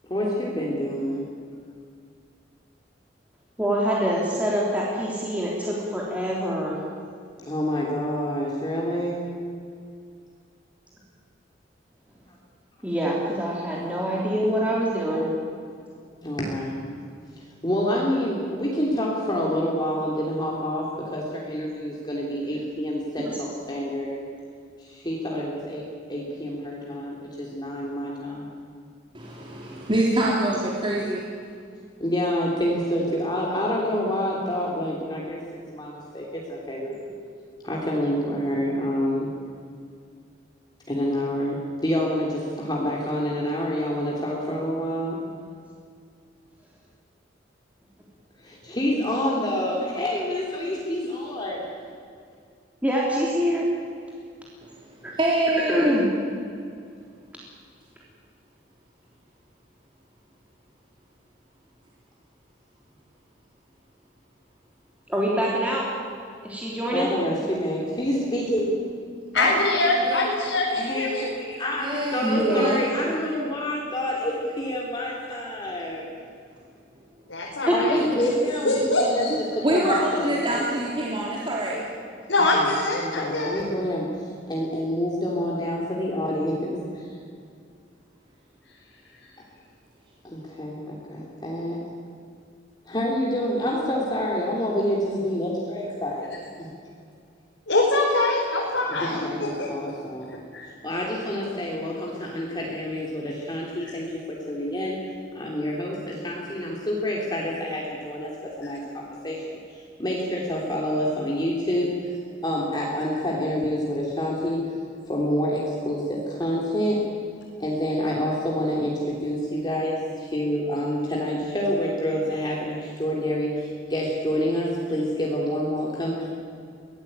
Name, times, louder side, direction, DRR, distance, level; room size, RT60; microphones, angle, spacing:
voice 1, 0.0-1.3 7.4-9.3 16.2-16.8 17.6-24.2 24.8-28.5 32.0-36.9 37.6-39.3 40.9-45.2 48.4-51.6 66.9-68.8 70.7-76.1 77.7-79.3 79.6-80.7 82.4-87.1 90.2-91.8 92.9-96.7 99.0-100.3 100.6-105.0 105.3-108.3 108.6-109.6 110.0-111.9 112.4-114.8 115.1-117.1 117.6-126.3, equal, 25° left, -3 dB, 3.3 m, -27 dB
voice 2, 3.6-6.7 12.8-15.3 22.5-22.6 26.3-26.4 36.8-37.1 52.8-53.7 55.0-55.1 55.7-56.1 65.1-65.8 66.4-67.1 72.2-72.8 77.7-77.8, equal, 10° right, -5 dB, 3.4 m, -25 dB
voice 3, 29.1-31.3 55.1-55.9 69.3-70.3 71.8-73.1 79.3-81.8, right 1 dB, 30° right, -4 dB, 3.4 m, -26 dB
voice 4, 69.3-71.3 77.3-78.3 78.6-79.4 82.3-83.6 97.7-99.7 100.5-100.6, left 2 dB, 90° left, -4 dB, 4.7 m, -23 dB
24.5 x 18.0 x 9.0 m, 2.3 s
head